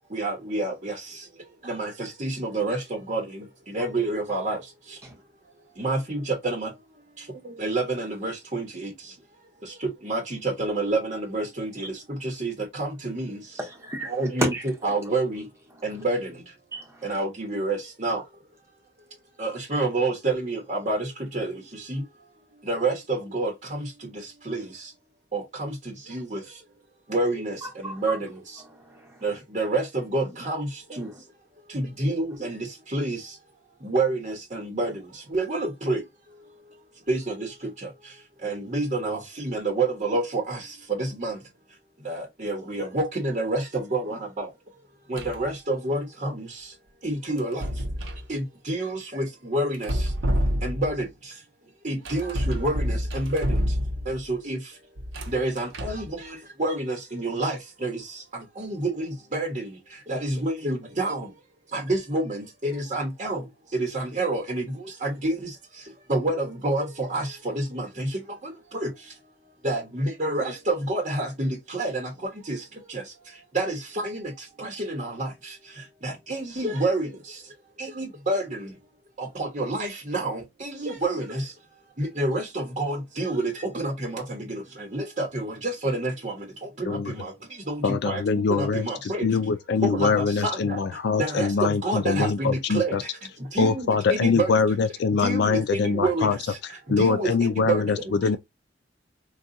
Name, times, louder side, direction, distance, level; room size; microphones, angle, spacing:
voice 1, 0.1-5.2 5.7-9.2 9.6-13.6 14.1-14.5 14.8-15.5 15.8-16.5 17.0-18.3 19.4-24.9 25.3-26.6 27.1-28.6 29.2-31.3 31.7-33.4 33.8-41.4 41.7-44.8 45.1-46.8 47.0-47.8 48.3-50.2 50.6-51.4 51.8-54.8 55.3-61.3 61.7-78.8 79.2-81.6 82.0-89.3 89.8-93.1 93.4-94.5 95.2-98.1, right 2 dB, 35° right, 1.0 m, -29 dB
voice 2, 13.6-14.1 14.4-14.6 16.7-17.1 27.6-28.2 28.7-29.2 30.9-31.1, right 1 dB, 15° right, 1.1 m, -32 dB
sound 1, 45.2-45.5 47.4-48.3 49.7-51.1 52.1-54.2 55.0-56.1, equal, 80° right, 0.7 m, -28 dB
voice 3, 87.8-88.8 89.2-93.0 93.6-96.4 96.9-98.4, left 5 dB, 60° left, 0.3 m, -23 dB
3.8 x 2.3 x 2.5 m
head